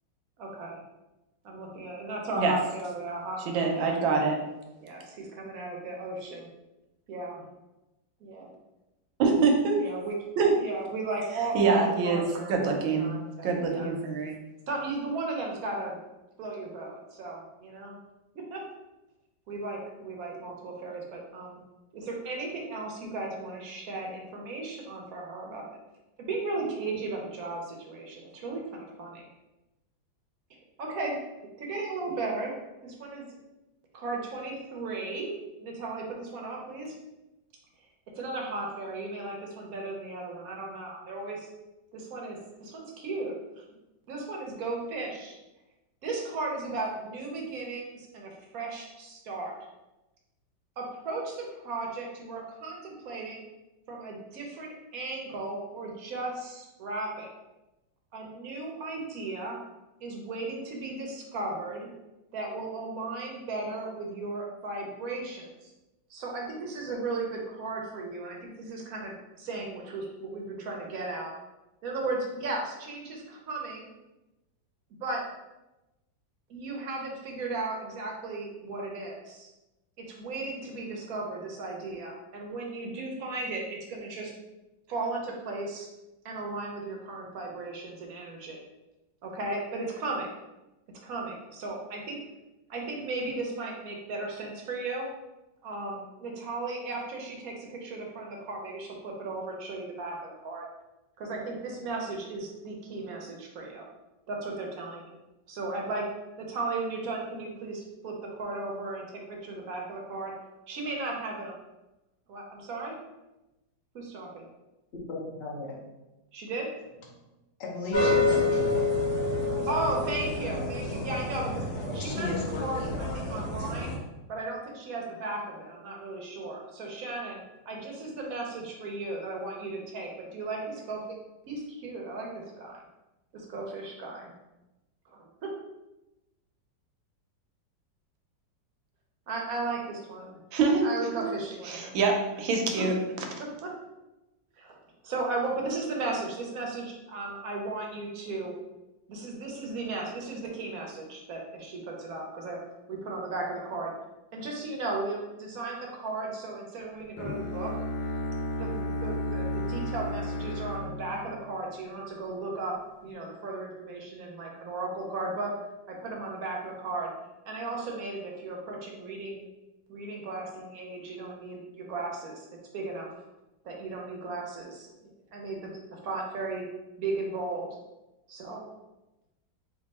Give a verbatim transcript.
Okay, I'm looking at, and that's our Yes. hot area. Hot She did. I got it. Yes, he's coming out of the ocean. Yeah, yeah, yeah. We yeah we like all. Yeah, he is good looking. Good looking and furry. Stop, you, one of them's got to float your boat. So you know, we like we like multiple fairies. But um, is there anything else you guys want to shed information on for her about that? They're being really cagey about the job situation. It's really kind of funny. Okay, they're getting a little better. This one is card twenty-three. Natalia, put this one up, please. It's another hot fairy. You may like this one better than the other one. I don't know. They're always, this one is, this one's cute. This one is Go Fish. This card is about new beginnings and a fresh start. Approach the project you are contemplating from a different angle or just scrap it. A new idea is waiting to be discovered that will align better with your vibrations. So I think this is a really good card for you, and I think this is kind of saying, which was what we were trying to get at. In other words, yes, change is coming, but you haven't figured out exactly what it is. It's waiting to be discovered, this idea. And when you do find it, it's going to just fall into place and align with your current vibrations and energy. Okay, but it's coming. It's coming. So I think I think maybe this might make better sense for you. Um, Natalie, after she takes a picture of the front of the card, maybe she'll flip it over and show you the back of the card. Because I think this message is the key message for you. That's what they're telling you. So I'd like, Natalie, when you're done, can you please flip the card over and take a picture of the back of the card? She may not have it on. What? I'm sorry? Who's talking? She did? I believe she did. Oh, thank you. Thank you. Yeah, I know, because she has the card, I think, online, but I don't think she has the back of it. I'm not really sure. So, Shannon, I just is the message for you that I want you to take. But do you like this Go Fish? He's cute. I like this guy. This Go Fish guy. I, I like this one. I would go fishing with him. Yep, he's cute. So I want, but this is the message. This message, um, I want you to. This is this is the mess. This is the key message that if she puts it up, because I we put on the back of the card. And just so you know, we designed the card so instead of having to go to the book, the, the, the, the detailed messages are on the back of the card, so you don't have to go look up, you know, the further information in like an oracle card book. I put them on the back of the card, and I also made it if you're approaching reading reading glassing age, you don't need your glasses. It's big enough that you don't need glasses. I made the, the font very big and bold. So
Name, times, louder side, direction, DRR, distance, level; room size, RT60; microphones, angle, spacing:
voice 1, 0.4-0.8 1.4-4.1 4.8-6.5 7.1-7.5 8.2-8.5 9.8-10.2 10.5-13.9 14.7-16.0 16.4-18.0 18.3-18.6 19.5-21.6 21.9-25.6 26.3-29.3 30.8-31.2 31.6-32.5 32.8-33.2 33.9-35.3 35.6-36.9 38.2-41.5 41.9-43.4 44.1-45.4 46.0-49.5 50.8-53.4 53.9-57.3 58.1-59.6 60.0-61.9 62.3-65.7 66.1-71.3 71.8-73.9 75.0-75.2 76.5-79.5 80.0-84.3 84.9-85.9 86.2-88.6 89.2-90.3 91.0-92.2 92.7-95.1 95.6-100.7 101.2-103.8 104.3-105.2 105.5-106.0 106.4-110.3 110.7-111.5 112.3-113.0 113.9-114.5 116.3-116.7 119.5-121.6 121.9-122.3 122.6-124.0 124.3-131.0 131.5-132.8 133.3-134.3 135.1-135.5 139.3-142.0 142.8-142.9 143.6-143.7 144.6-144.8 145.0-148.5 149.1-152.6 152.9-153.9 154.3-157.7 158.6-162.7 163.0-165.5 165.9-167.1 167.4-169.4 169.9-172.5 172.7-173.1 173.6-176.7 177.0-177.7 178.3-178.6, right 3 dB, 60° right, 0 dB, 1.0 m, -36 dB
voice 2, 3.5-4.4 9.2-9.8 10.4-10.5 11.5-13.1 13.4-14.4 140.5-140.9 141.7-142.9, right 4 dB, 80° right, 2 dB, 1.4 m, -25 dB
voice 3, 115.1-115.8 117.6-118.8 122.0-123.7, left 3 dB, 45° left, -5 dB, 0.9 m, -36 dB
sound 1, 117.9-124.0, left 2 dB, 75° left, 1.5 m, -28 dB
Bowed string instrument, 157.2-162.1, left 1 dB, 90° left, 1.4 m, -33 dB
3.5 x 2.6 x 4.1 m, 0.99 s
omnidirectional pair, 2.1 m